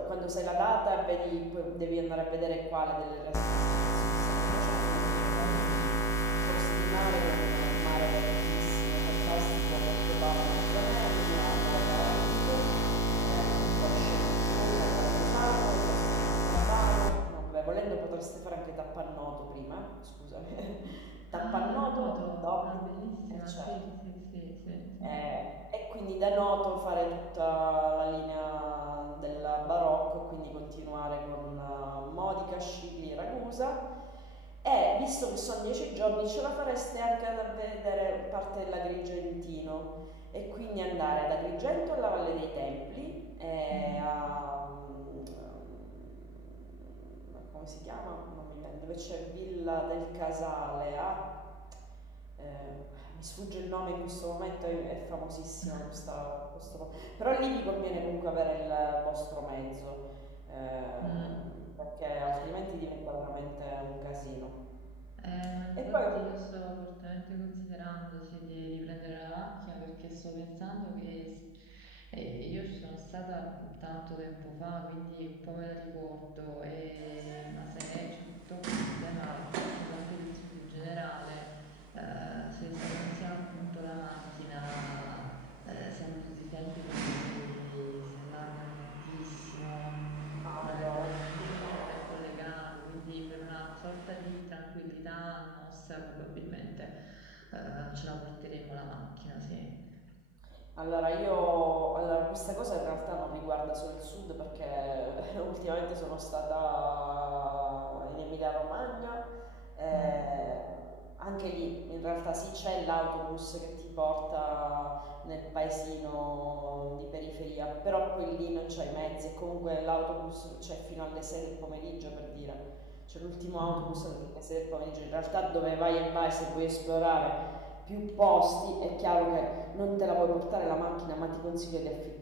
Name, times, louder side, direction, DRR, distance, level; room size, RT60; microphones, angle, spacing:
voice 1, 0.0-6.0 6.5-22.1 22.4-22.8 23.3-23.7 25.0-25.5 25.7-51.3 52.4-64.6 65.5-66.2 90.4-91.5 100.5-132.1, right 2 dB, 10° right, 0 dB, 1.2 m, -35 dB
sound 1, 3.3-17.1, right 2 dB, 10° left, 0.4 m, -29 dB
voice 2, 5.4-5.8 13.6-14.0 21.3-25.2 43.7-44.1 55.6-55.9 61.0-61.5 62.4-62.5 65.2-85.3 85.6-99.7 109.9-110.3 123.6-123.9, right 3 dB, 85° right, 2 dB, 1.2 m, -41 dB
sound 2, 77.0-94.4, right 4 dB, 60° right, 0.9 m, -44 dB
8.0 x 5.8 x 2.6 m, 1.5 s
figure-of-eight pair, 90°, 30 cm